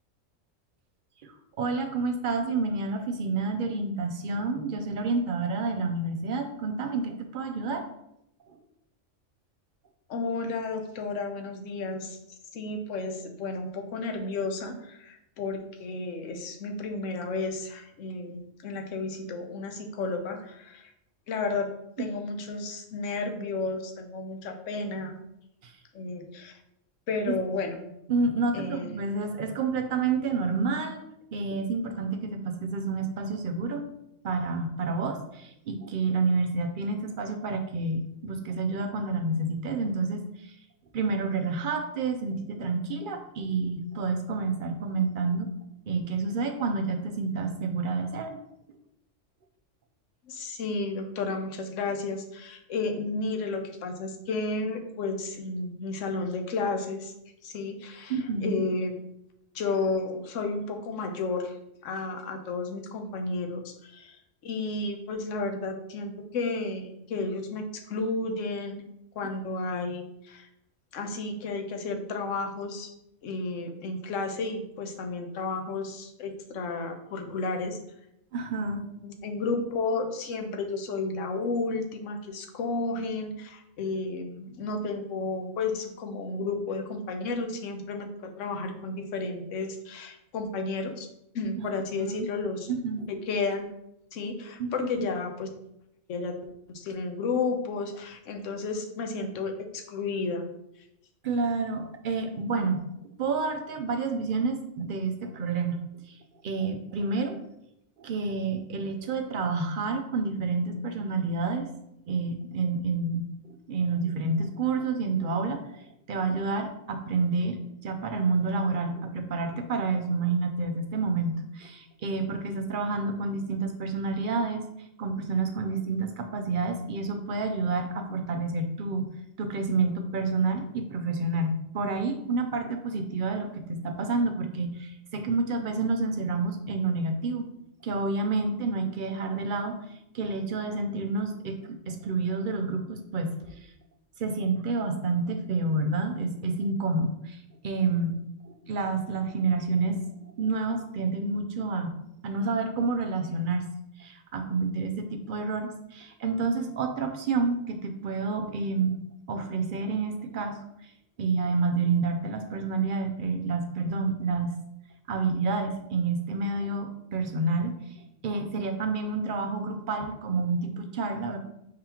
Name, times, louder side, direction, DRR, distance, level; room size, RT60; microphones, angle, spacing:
voice 1, 1.2-7.9 8.5-8.6 25.6-25.7 27.3-27.4 28.1-33.9 34.2-40.6 40.9-45.5 45.9-48.4 58.1-58.6 78.3-78.9 91.6-92.3 92.7-93.1 94.6-94.7 101.2-102.8 103.2-105.8 106.1-106.2 106.4-107.4 108.0-111.7 112.1-124.6 125.0-129.1 129.4-137.5 137.8-141.6 141.9-143.7 144.2-148.1 148.4-150.0 150.4-151.9 152.2-153.6 154.0-159.0 159.3-160.9 161.2-164.5 165.1-167.8 168.2-171.4, right 3 dB, 60° right, 5 dB, 0.5 m, -29 dB
voice 2, 10.1-12.2 12.5-20.9 21.3-21.7 22.0-25.2 25.9-26.5 27.1-27.9 28.5-28.9 50.3-57.1 57.4-58.9 59.5-61.6 61.8-64.2 64.4-68.8 69.1-70.5 70.9-72.9 73.2-77.8 79.0-91.1 91.3-92.7 93.1-93.7 94.1-95.5 96.1-96.3 96.7-100.4, left 3 dB, 80° left, 5 dB, 1.0 m, -32 dB
4.9 x 3.7 x 2.9 m, 0.81 s
omnidirectional pair, 1.3 m